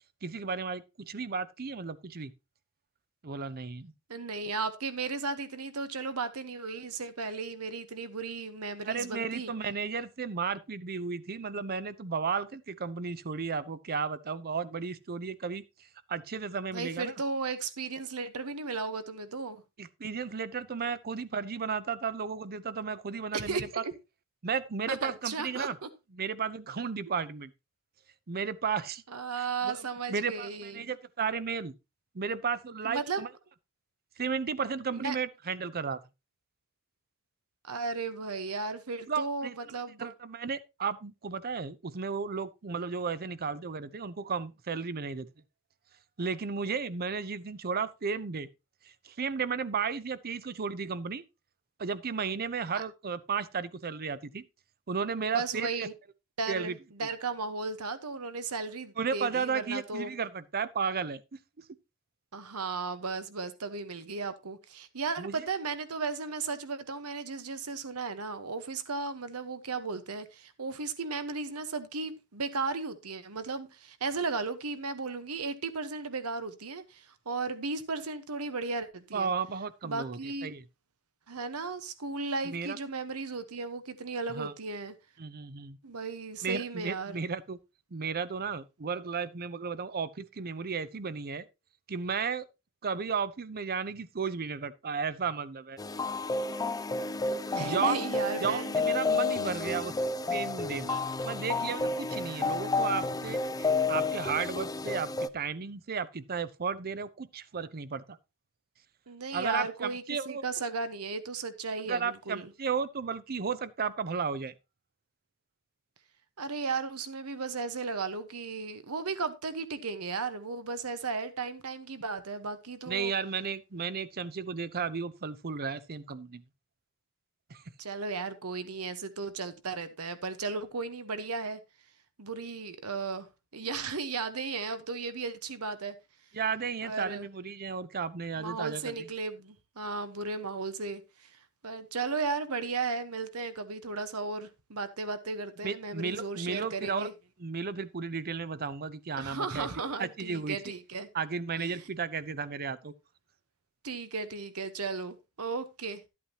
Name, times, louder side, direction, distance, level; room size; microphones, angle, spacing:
voice 1, 0.2-2.3 3.2-3.9 8.8-15.6 16.1-17.1 19.8-23.8 24.4-25.8 26.1-27.5 28.3-29.0 29.6-29.8 30.1-31.7 32.1-33.3 34.2-36.0 39.1-39.5 40.0-45.3 46.2-48.5 49.0-51.2 51.8-54.4 54.9-55.9 56.5-56.8 59.0-61.2 65.2-65.4 79.1-80.6 82.4-82.8 84.3-84.5 85.2-85.8 86.4-87.6 87.9-91.5 91.9-92.5 92.8-95.8 97.6-98.0 98.4-99.9 100.3-108.2 109.3-110.4 111.8-114.5 122.9-126.4 127.5-127.6 136.3-139.1 145.6-147.1 147.4-149.7 150.0-150.6 151.1-152.9, right 5 dB, 45° right, 0.7 m, -34 dB
voice 2, 4.1-9.5 16.7-19.6 23.3-23.9 24.9-25.9 29.1-30.9 32.8-33.2 34.9-35.2 37.6-40.1 55.3-55.9 56.4-60.1 62.3-79.3 79.8-80.6 81.3-84.9 85.8-87.2 97.5-98.7 109.1-112.5 116.4-123.1 127.8-131.6 132.2-133.3 133.5-135.9 136.8-137.3 138.3-147.1 149.2-151.1 151.6-151.8 153.8-156.0, right 4 dB, 80° right, 1.1 m, -35 dB
sound 1, 95.8-105.3, left 3 dB, 15° left, 0.5 m, -31 dB
12.5 x 8.5 x 2.9 m
head